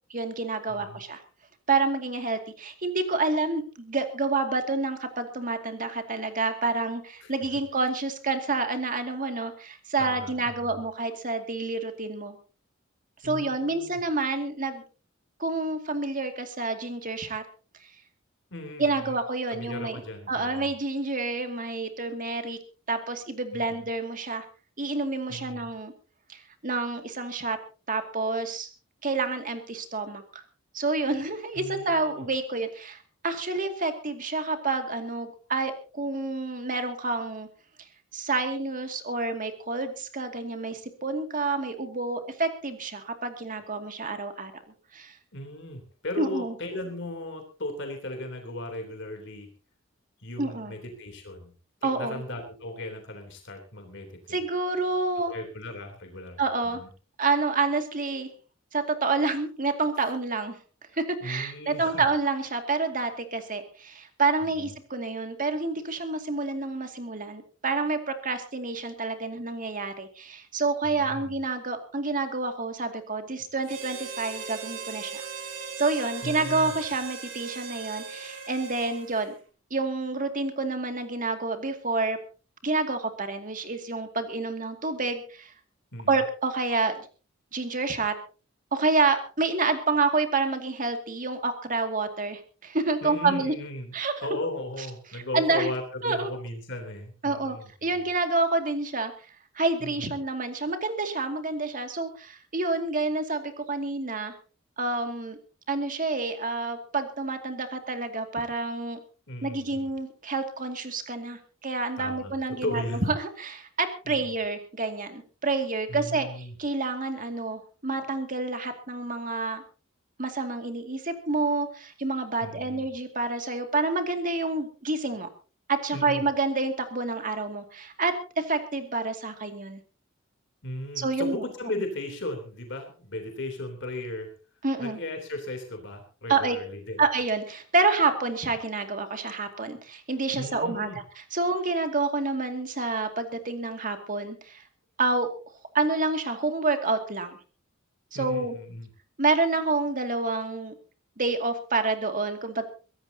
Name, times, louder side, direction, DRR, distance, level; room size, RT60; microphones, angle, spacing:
voice 1, 0.1-1.2 1.7-12.4 13.2-14.8 15.4-17.4 17.8-17.9 18.8-20.0 20.3-22.6 22.9-24.4 24.8-25.9 26.3-27.6 27.9-28.7 29.0-30.4 30.7-37.5 38.1-44.5 44.9-45.2 46.2-46.5 50.4-50.7 51.8-52.2 54.3-55.3 56.4-56.8 57.2-58.3 58.7-60.6 61.0-75.3 75.8-79.3 79.7-82.2 82.6-85.5 86.1-87.1 87.5-88.2 88.7-93.5 93.9-94.3 95.1-95.7 96.0-96.3 97.2-97.6 97.8-99.1 99.6-104.3 104.8-105.4 105.7-109.0 109.4-119.6 120.2-125.3 125.7-129.8 131.0-131.4 134.6-135.0 136.3-136.6 137.0-144.6 145.0-145.3 145.7-147.4 148.1-148.5 149.2-150.7 151.2-152.6, right 3 dB, 40° right, 6 dB, 2.4 m, -28 dB
voice 2, 0.7-1.0 7.2-7.3 10.0-10.7 13.2-14.0 18.5-19.2 19.5-20.7 23.5-23.9 25.3-25.7 31.5-32.3 45.3-49.5 50.2-51.5 51.8-54.4 55.3-56.9 60.0-60.1 61.2-62.0 64.4-64.7 70.8-71.3 76.2-76.8 85.9-86.2 93.0-93.9 94.2-98.0 99.8-100.2 109.3-109.9 112.0-113.0 114.0-114.3 115.9-116.5 122.4-122.9 125.9-126.2 130.6-134.4 134.8-137.0 140.3-141.0 148.1-148.9, left 1 dB, 60° left, 4 dB, 3.4 m, -36 dB
Harmonica, 73.6-79.3, right 6 dB, 65° right, 3.4 m, -39 dB
23.0 x 16.0 x 2.8 m, 0.36 s
head